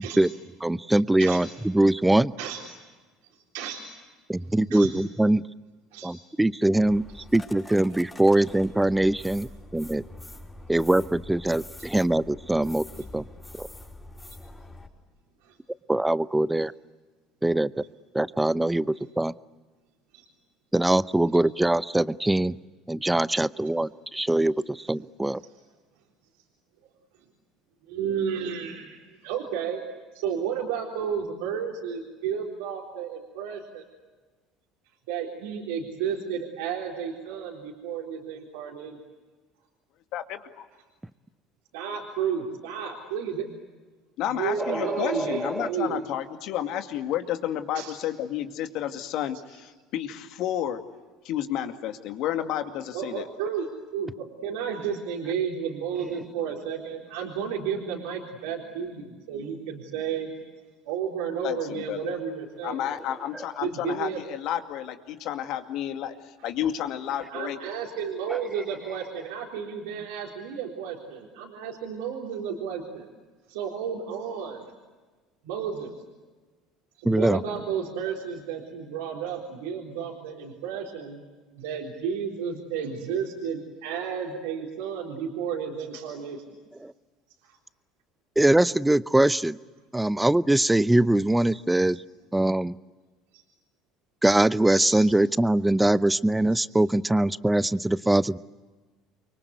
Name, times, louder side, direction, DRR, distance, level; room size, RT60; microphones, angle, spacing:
voice 1, 0.6-2.3 4.3-5.4 6.0-7.0 7.3-9.5 9.7-10.0 10.7-12.8 13.1-13.2 13.6-13.7 15.9-16.7 17.4-17.7 18.1-19.3 20.7-22.6 22.9-25.4 44.6-45.7 77.0-77.4 86.8-86.9 88.4-89.6 89.9-92.0 92.3-92.8 94.2-98.4, right 1 dB, 10° right, 18 dB, 0.8 m, -22 dB
sound 1, 6.8-14.9, left 1 dB, 10° left, 5.5 m, -45 dB
voice 2, 27.9-29.8 30.1-33.9 35.1-39.0 41.7-43.5 44.3-46.0 47.7-47.9 52.9-60.3 60.8-62.9 63.6-64.2 67.3-73.1 73.5-74.7 75.4-75.9 77.0-81.2 81.5-86.6 93.3-93.4 94.8-95.0 96.5-96.6, right 7 dB, 70° right, -1 dB, 3.9 m, -32 dB
voice 3, 40.1-40.6 44.2-50.8 51.2-53.3 61.4-62.2 62.6-67.6, left 11 dB, 60° left, 7 dB, 2.3 m, -31 dB
29.0 x 24.0 x 8.2 m, 1.3 s
hypercardioid pair, 65°, 0 cm